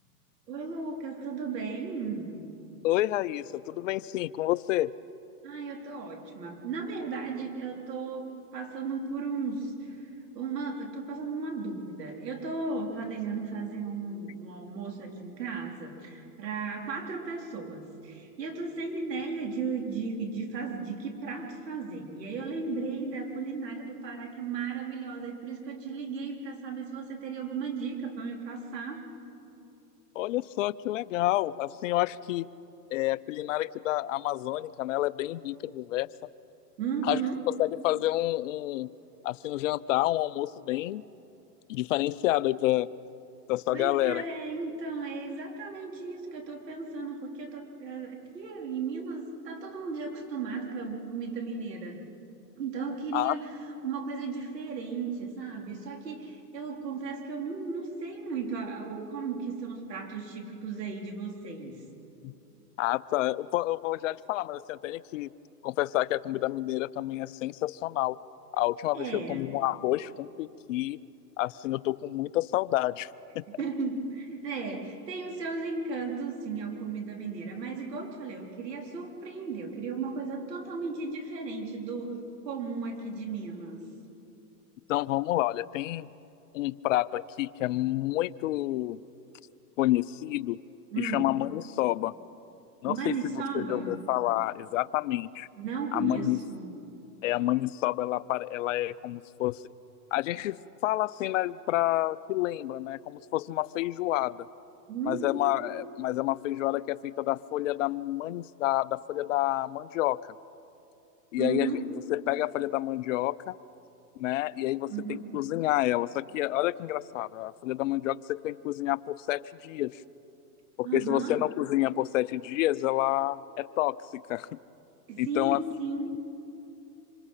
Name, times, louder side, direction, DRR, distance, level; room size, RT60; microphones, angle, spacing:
voice 1, 0.5-2.5 5.4-10.1 10.3-29.1 36.8-37.4 43.7-52.1 52.6-53.5 53.8-61.8 68.9-69.5 73.5-83.9 90.9-91.3 92.8-94.1 95.6-96.7 104.9-105.7 111.4-111.9 114.9-115.3 120.8-121.4 125.1-126.2, right 4 dB, 85° right, 2 dB, 4.4 m, -35 dB
voice 2, 2.8-4.9 30.2-32.5 32.9-36.1 37.0-37.2 37.5-38.9 39.2-41.0 41.7-42.9 43.5-44.2 53.1-53.4 62.2-62.3 62.8-65.3 65.6-68.2 68.5-71.0 71.4-73.4 84.9-86.1 86.5-89.0 89.8-90.6 91.0-92.1 92.8-93.1 93.5-95.5 95.9-96.4 97.2-99.6 100.1-104.5 105.0-110.2 111.3-111.8 112.1-113.5 114.2-120.0 120.8-124.6 125.2-125.6, left 16 dB, 55° left, 17 dB, 0.6 m, -29 dB
26.0 x 26.0 x 5.7 m, 2.8 s
hypercardioid pair, 130°, 48 cm